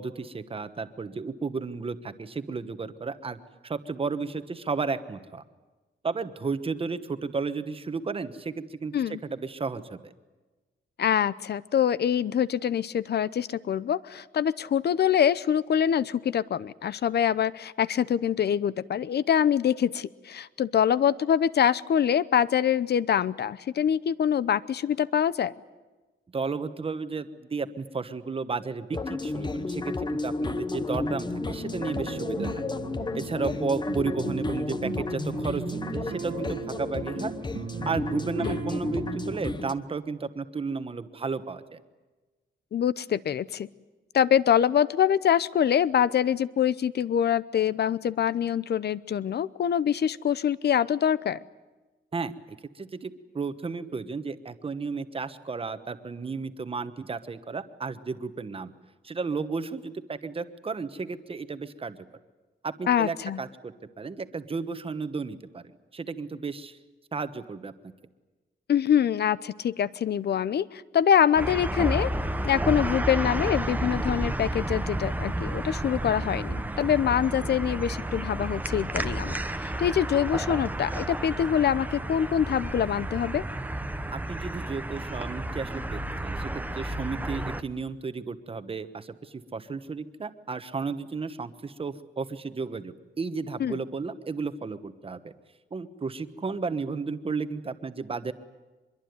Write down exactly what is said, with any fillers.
পদ্ধতি শেখা, তারপর যে উপকরণগুলো থাকে সেগুলো জোগাড় করা। আর সবচেয়ে বড় বিষয় হচ্ছে সবার একমত হওয়া। তবে ধৈর্য ধরে ছোট দলে যদি শুরু করেন সেক্ষেত্রে কিন্তু হুম। শেখাটা বেশ সহজ হবে। আচ্ছা। তো এই ধৈর্যটা নিশ্চয়ই ধরার চেষ্টা করব। তবে ছোট দলে শুরু করলে না ঝুঁকিটা কমে। আর সবাই আবার একসাথেও কিন্তু এগোতে পারে। এটা আমি দেখেছি। তো দলবদ্ধভাবে চাষ করলে বাজারের যে দামটা সেটা নিয়ে কি কোনো বাড়তি সুবিধা পাওয়া যায়? দলবদ্ধভাবে যদি আপনি ফসলগুলো বাজারে বিক্রি শুরু করেন, সেক্ষেত্রে কিন্তু আপনাদের যে দরদাম থাকে সেটা নিয়ে বেশ সুবিধা হয়। এছাড়াও প পরিবহন এবং যে প্যাকেটজাত খরচ রয়েছে সেটাও কিন্তু ভাগাভাগি হয়। আর গ্রুপের নামে পণ্য বিক্রি করলে দামটাও কিন্তু আপনার তুলনামূলক ভালো পাওয়া যায়। বুঝতে পেরেছি। তবে দলবদ্ধভাবে চাষ করলে বাজারে যে পরিচিতি গড়াতে বা হচ্ছে বার নিয়ন্ত্রণের জন্য কোনো বিশেষ কৌশল কি আদৌ দরকার? হ্যাঁ, এক্ষেত্রে যেটি প্রথম এ প্রয়োজন যে একই নিয়মে চাষ করা, তারপর নিয়মিত মানটি যাচাই করা, আর যে গ্রুপের নাম সেটা লোগো সহ যদি প্যাকেটজাত করেন সেক্ষেত্রে এটা বেশ কার্যকর। আপনি চাইলে আচ্ছা। একটা কাজ করতে পারেন যে একটা জৈব সৈন্যদও নিতে পারেন। সেটা কিন্তু বেশ সাহায্য করবে আপনাকে। হুম, আচ্ছা ঠিক আছে নিবো আমি। তবে আমাদের এখানে এখনো গ্রুপের নামে বিভিন্ন ধরনের প্যাকেজের যেটা আরকি ওটা শুরু করা হয়নি। তবে মান যাচাই নিয়ে বেশ একটু ভাবা হচ্ছে ইদানিং আমার। তো এই যে জৈব সনদটা এটা পেতে হলে আমাকে কোন, কোন ধাপগুলা মানতে হবে? আপনি যদি জৈব সমিতি আসলে পেতে চান, সেক্ষেত্রে সমিতির একটি নিয়ম তৈরি করতে হবে। পাশাপাশি ফসল সুরক্ষা আর সনদের জন্য সংশ্লিষ্ট অফ অফিসে যোগাযোগ। এই যে হুম। ধাপগুলো বললাম, এগুলো ফলো করতে হবে। এবং প্রশিক্ষণ বা নিবন্ধন করলে কিন্তু আপনার যে বাজার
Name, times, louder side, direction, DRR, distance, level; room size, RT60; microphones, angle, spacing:
voice 1, 0.0-5.4 6.0-10.1 26.3-32.6 33.1-37.3 37.8-41.8 52.1-58.7 59.0-62.0 62.6-65.6 65.9-66.8 67.1-67.9 84.1-95.3 95.7-98.3, right 4 dB, 30° right, 11 dB, 1.3 m, -33 dB
voice 2, 11.0-25.5 38.4-38.6 42.7-43.7 44.1-51.4 62.9-63.4 68.7-72.1 72.4-83.4 93.6-93.8, left 9 dB, 60° left, 18 dB, 0.8 m, -25 dB
sound 1, 28.9-39.7, left 2 dB, 25° left, 1.0 m, -32 dB
sound 2, 31.0-39.4, right 6 dB, 85° right, 1.9 m, -38 dB
sound 3, 71.4-87.6, right 1 dB, 10° right, 0.9 m, -31 dB
24.5 x 22.5 x 9.6 m, 1.2 s
wide cardioid pair, 155°, 19 cm